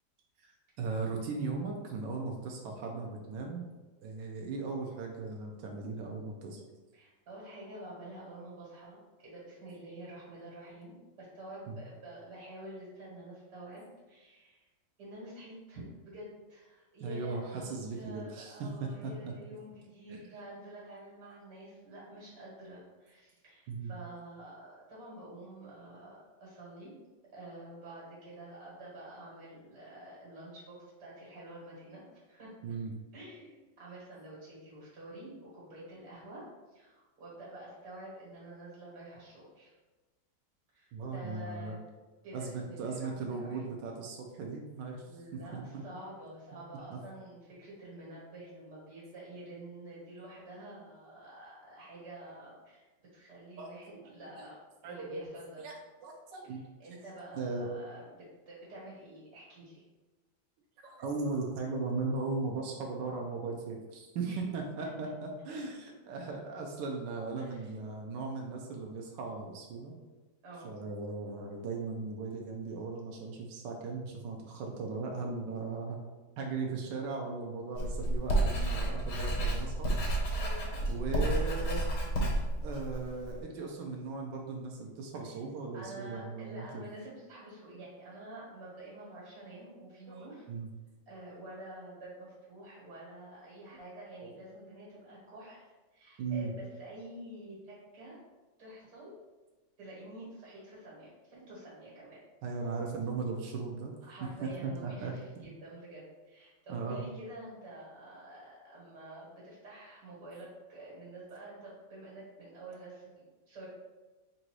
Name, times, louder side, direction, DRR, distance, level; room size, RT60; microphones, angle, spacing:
voice 1, 0.4-3.7 4.0-6.6 11.7-11.8 17.0-19.1 20.1-20.3 23.7-23.9 32.6-32.9 40.9-41.8 42.3-45.0 45.5-45.8 46.9-47.0 53.6-53.7 54.8-55.2 55.6-55.7 56.0-56.6 57.3-57.7 60.8-70.0 70.6-76.0 76.4-79.9 80.9-81.8 82.6-86.8 90.1-90.7 94.2-94.3 96.2-96.5 102.4-103.9 104.4-105.4 106.7-107.0, right 4 dB, 90° right, 0 dB, 1.3 m, -37 dB
voice 2, 6.9-14.7 15.0-26.9 27.3-32.5 33.1-36.4 36.7-39.7 40.7-41.7 42.2-43.7 45.0-52.9 53.1-54.6 54.8-55.7 56.4-58.2 58.5-59.8 64.2-64.4 67.4-67.7 70.4-70.7 80.3-80.8 85.3-85.4 85.7-90.5 91.1-95.6 95.9-98.2 98.6-99.1 99.8-102.2 104.1-113.7, right 1 dB, 65° right, -6 dB, 2.1 m, -48 dB
Writing, 77.8-83.4, right 1 dB, 75° left, 1.6 m, -31 dB
3.8 x 2.7 x 4.5 m, 1.2 s
omnidirectional pair, 1.9 m